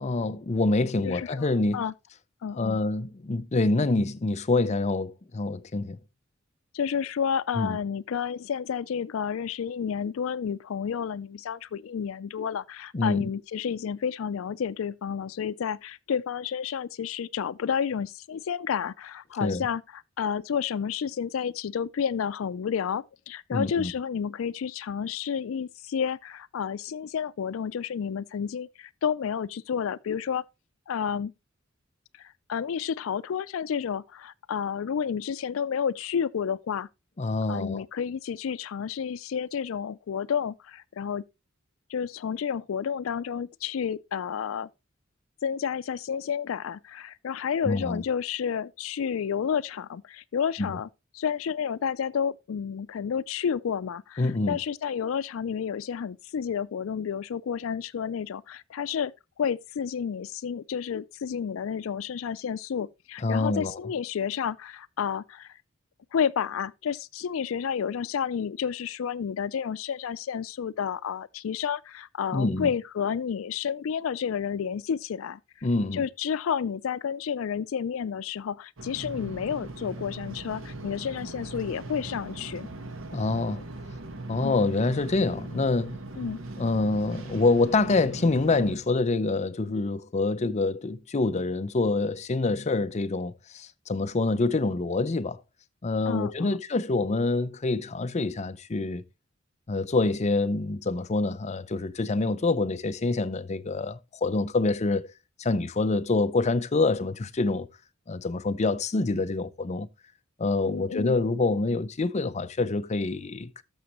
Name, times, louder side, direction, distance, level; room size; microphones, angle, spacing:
voice 1, 0.0-1.8 2.6-6.0 7.6-7.8 12.9-13.3 19.4-19.7 23.5-23.9 37.2-37.8 47.7-48.0 50.6-50.7 54.2-54.6 63.2-63.8 72.3-72.7 75.6-76.0 83.1-83.6 84.3-86.0 86.6-95.4 95.8-99.0 99.7-105.1 105.4-107.7 108.1-109.9 110.4-113.6, left 3 dB, 35° left, 0.5 m, -26 dB
voice 2, 1.0-1.5 1.7-1.9 2.4-2.8 6.7-30.4 30.9-31.3 32.2-36.9 37.5-41.2 41.9-44.7 45.4-50.9 51.1-59.1 59.4-65.6 66.1-75.7 75.9-82.7 84.4-84.6 86.2-86.4 96.0-96.6 110.6-111.2, left 7 dB, 90° left, 0.4 m, -30 dB
sound 1, 78.8-88.8, right 2 dB, 80° right, 1.1 m, -40 dB
12.5 x 6.2 x 3.0 m
head